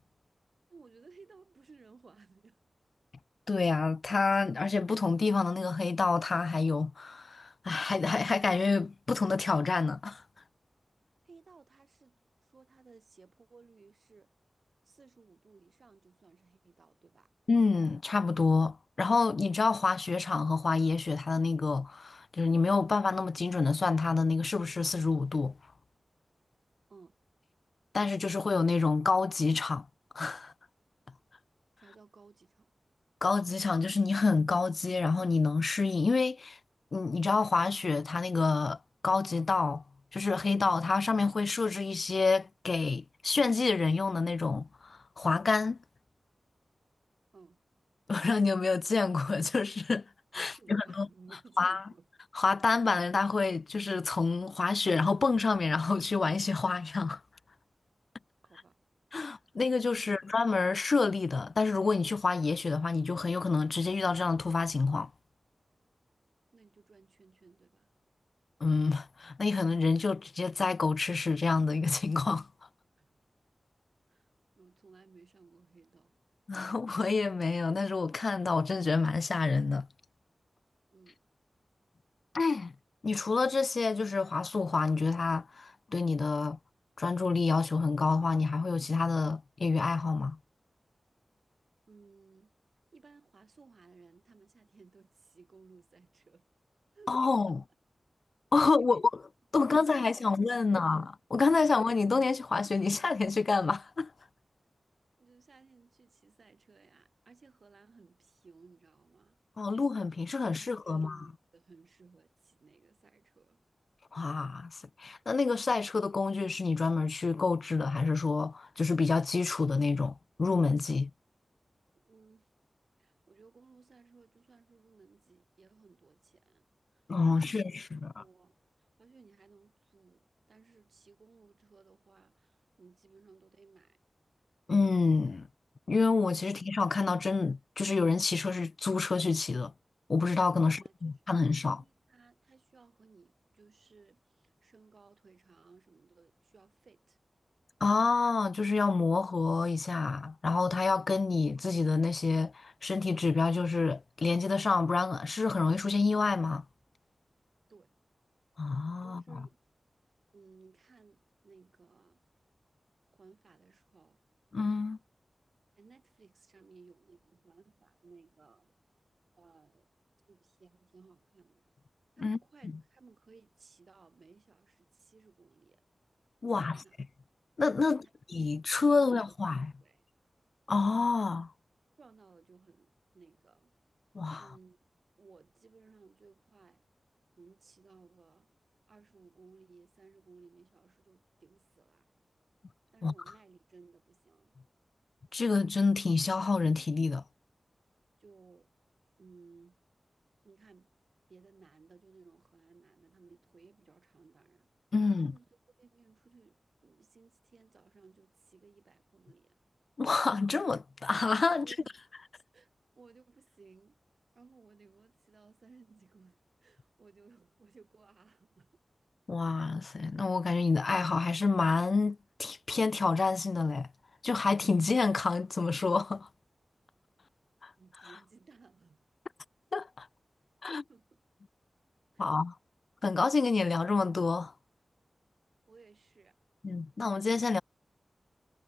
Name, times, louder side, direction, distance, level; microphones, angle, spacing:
voice 1, 0.7-2.6 11.2-14.3 14.8-17.3 26.9-27.2 31.8-32.7 47.3-47.6 50.3-52.1 58.4-58.8 60.0-60.2 66.5-67.9 73.0-73.2 74.1-74.3 74.6-76.2 80.9-81.2 91.9-92.5 92.9-96.5 96.9-97.6 98.6-99.0 99.5-100.3 100.6-100.8 105.2-109.4 110.5-113.6 121.9-122.5 123.0-126.7 126.9-127.6 128.2-130.2 130.5-134.0 140.6-147.2 157.7-157.9 159.0-159.6 160.3-162.2 163.1-164.2 165.7-168.7 169.4-169.9 170.3-171.6 172.2-175.8 176.4-177.0 177.8-178.1 178.9-179.4 179.8-180.0 182.0-183.7 184.4-184.8 185.2-186.8 187.4-188.5 188.9-192.1 192.9-194.5 198.2-198.7 199.2-199.8 200.4-200.9 201.3-204.7 205.2-205.5 205.8-209.6 211.5-211.9 212.5-212.7 212.9-214.0 214.3-218.7 227.8-229.1 230.6-231.2 232.1-232.3 235.7-236.4, right 4 dB, 75° right, 6.1 m, -60 dB
voice 2, 3.5-10.2 17.5-25.5 27.9-29.9 30.1-30.5 33.2-36.6 36.9-38.8 39.0-39.8 40.1-45.8 48.1-50.0 50.3-51.1 51.6-51.8 52.3-57.2 59.1-65.1 68.6-72.5 76.5-79.9 82.3-82.7 83.0-86.6 87.0-90.4 97.1-97.6 98.5-99.0 99.5-104.1 109.6-111.2 114.1-121.1 127.1-128.2 134.7-135.5 135.9-139.7 140.1-141.8 147.8-156.6 158.6-159.2 164.5-165.0 172.2-172.4 176.4-176.8 177.6-178.0 178.3-179.7 180.7-181.5 184.1-184.4 193.0-193.1 195.3-197.2 204.9-205.3 210.0-211.7 219.3-223.9 224.2-226.3 227.6-227.7 229.7-230.1 230.6-230.8 232.2-232.5 233.0-234.5 236.6-237.6, left 4 dB, 65° left, 0.5 m, -28 dB
wide cardioid pair, 85°, 0 cm